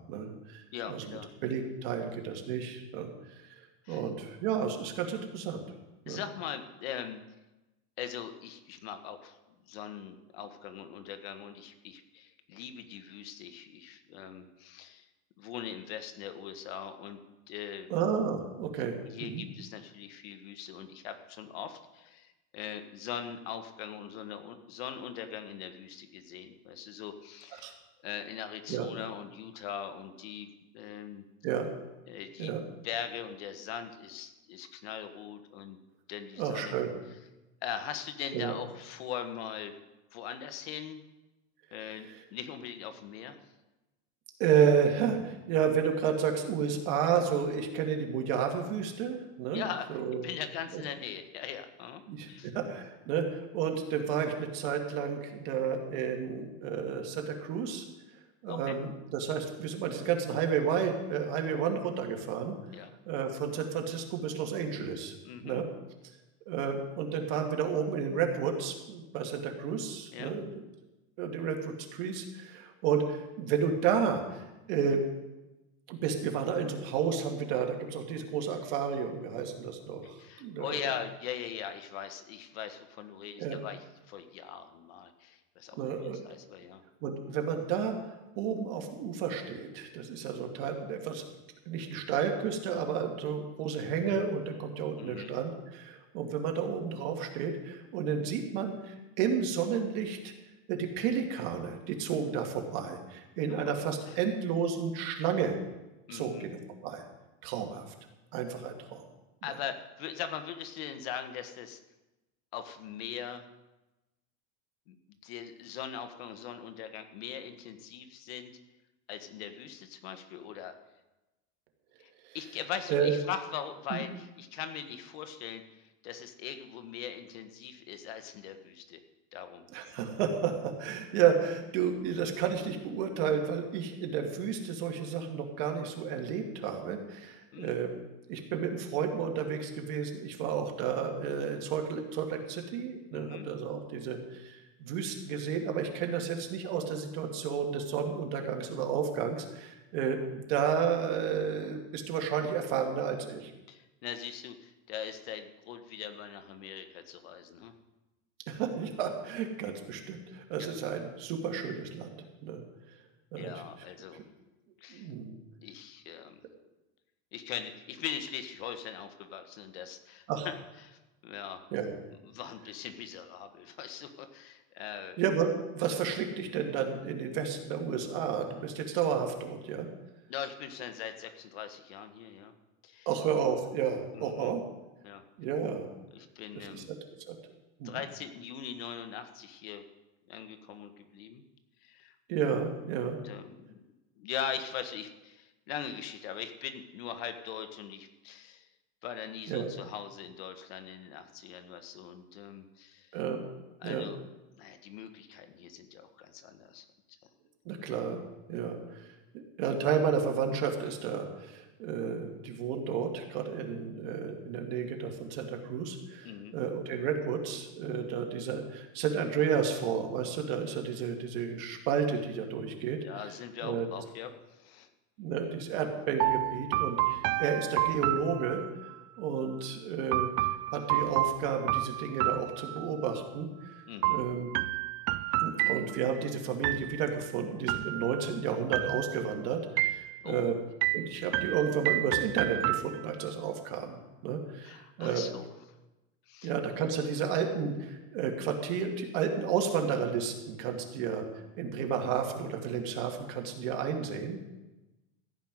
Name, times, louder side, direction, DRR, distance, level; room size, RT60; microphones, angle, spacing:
voice 1, 0.1-1.1 1.4-3.1 3.4-3.5 3.9-5.6 6.1-6.2 17.9-19.4 27.5-27.7 28.7-28.9 31.4-31.7 32.4-32.6 36.4-36.9 38.3-38.6 42.0-42.2 44.4-49.6 49.9-50.3 50.7-50.8 52.1-57.8 58.4-62.5 63.1-65.1 65.4-65.7 66.5-70.6 71.2-75.0 75.9-80.9 83.4-83.6 85.8-86.2 87.0-91.2 91.7-100.3 100.7-105.6 106.1-107.0 107.4-107.9 108.3-109.0 109.4-109.5 122.2-122.4 122.9-123.1 123.9-124.0 129.7-137.9 138.3-153.5 158.5-162.2 162.4-162.6 163.3-163.6 164.1-164.2 164.9-165.3 170.3-170.5 171.7-171.9 175.2-179.9 183.1-184.6 185.4-185.9 186.5-187.0 187.3-187.4 187.8-188.0 192.3-193.2 199.5-199.7 203.1-203.4 203.8-204.1 207.7-208.2 208.5-209.1 209.3-223.0 223.6-223.9 225.2-228.6 229.2-230.3 230.7-234.5 235.4-240.5 240.9-244.0 244.2-245.2 246.4-254.4, right 7 dB, 65° right, 3 dB, 2.4 m, -32 dB
voice 2, 0.7-1.3 3.9-4.0 6.1-7.2 8.0-9.4 9.7-15.1 15.4-17.2 17.5-17.9 19.0-27.7 28.0-31.2 32.1-32.5 32.8-35.8 36.1-36.7 37.6-39.7 40.1-41.0 41.7-43.4 49.5-52.0 52.3-52.5 58.5-58.8 62.7-62.9 65.2-65.6 70.1-70.4 80.2-86.8 95.0-95.3 103.5-103.7 104.1-104.2 106.1-106.5 109.4-111.8 112.5-113.4 114.9-115.0 115.2-118.5 119.1-120.7 122.0-129.0 129.3-129.7 137.5-137.7 143.1-143.5 153.7-157.7 160.6-160.7 163.4-164.2 164.8-165.1 165.6-166.4 167.3-170.6 170.8-171.0 171.2-171.6 172.3-175.2 180.3-182.5 182.8-183.1 184.1-184.5 185.0-185.2 186.1-186.9 187.8-189.8 190.3-191.4 191.8-192.2 193.2-198.7 199.0-203.1 203.8-204.2 204.6-206.9 216.2-216.5 223.0-224.9 227.0-227.2 233.9-234.2 240.2-240.5 244.6-245.5 246.3-246.5, left 9 dB, 70° left, 8 dB, 1.6 m, -41 dB
sound 1, 226.2-228.9 230.1-233.1 234.0-236.2 236.6-237.2 237.7-238.4 238.7-239.4 239.8-240.4 240.8-243.3, right 20 dB, 45° right, 0.4 m, -30 dB
14.5 x 5.8 x 9.2 m, 1.0 s
supercardioid pair, 145°, 31 cm